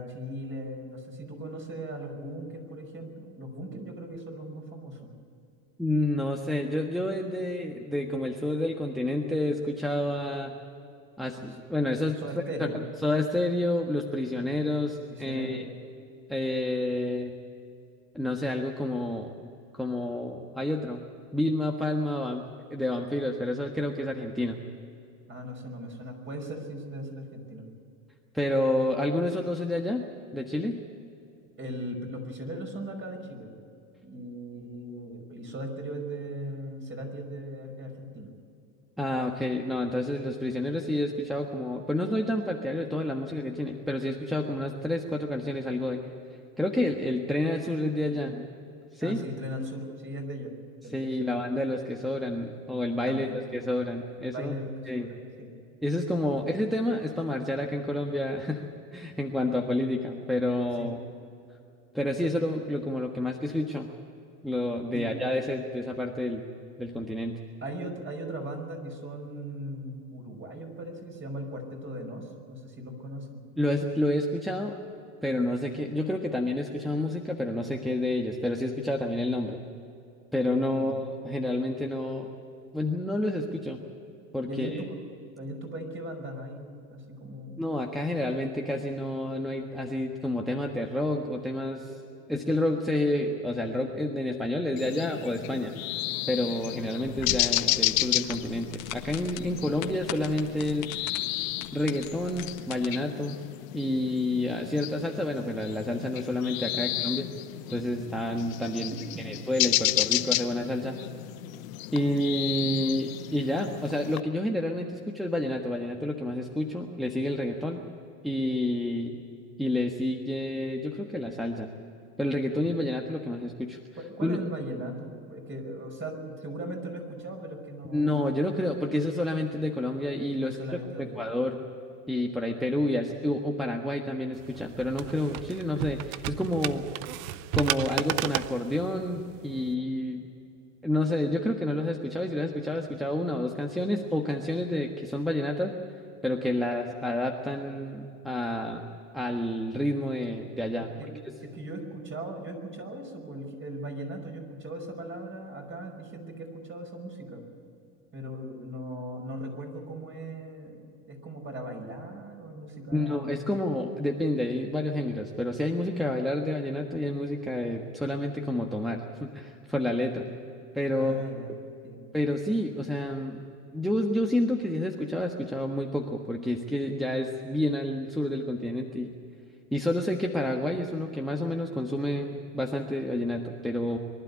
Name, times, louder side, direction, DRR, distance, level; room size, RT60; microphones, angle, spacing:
voice 1, 0.0-5.1 12.2-12.8 14.4-14.6 15.1-15.7 25.3-27.6 31.6-33.5 34.0-38.3 49.0-50.5 50.8-51.4 53.0-53.4 54.2-55.5 60.8-60.9 64.9-65.1 67.6-73.4 80.7-80.9 84.4-85.0 85.4-87.7 99.3-99.9 109.1-109.3 122.5-122.9 124.0-128.1 128.5-128.6 130.4-131.3 150.8-151.1 151.4-157.4 158.1-160.8 161.1-163.6 170.9-171.5 171.8-172.0, right 1 dB, 30° right, 2 dB, 5.5 m, -38 dB
voice 2, 5.8-10.6 11.2-12.2 12.7-15.7 16.3-17.4 18.1-19.3 19.7-21.0 21.3-24.6 28.3-30.0 30.3-30.8 39.0-46.0 46.6-48.4 48.9-49.2 50.9-53.3 53.5-54.5 54.9-55.1 55.8-58.6 58.9-61.0 61.9-63.9 64.4-66.4 66.8-67.4 73.6-74.7 75.2-79.6 80.3-82.3 82.7-83.8 84.3-84.8 87.6-91.9 92.3-95.7 96.3-100.9 101.7-103.4 103.7-107.3 107.7-108.9 109.2-111.0 111.9-117.8 118.2-119.2 119.6-121.7 122.2-123.8 124.2-124.4 127.9-130.6 131.0-131.6 132.1-136.9 137.5-140.2 140.8-145.7 146.2-148.9 149.1-150.9 162.9-170.3 170.7-171.2 172.1-173.4 173.7-179.1 179.7-184.0, left 1 dB, ahead, 2 dB, 1.4 m, -29 dB
sound 1, 94.8-114.2, left 17 dB, 85° left, 0.8 m, -32 dB
sound 2, 97.1-102.9, left 10 dB, 50° left, 1.8 m, -41 dB
sound 3, 134.3-139.7, right 15 dB, 70° right, 0.7 m, -33 dB
23.5 x 12.0 x 9.7 m, 2.6 s
supercardioid pair, 100°, 39 cm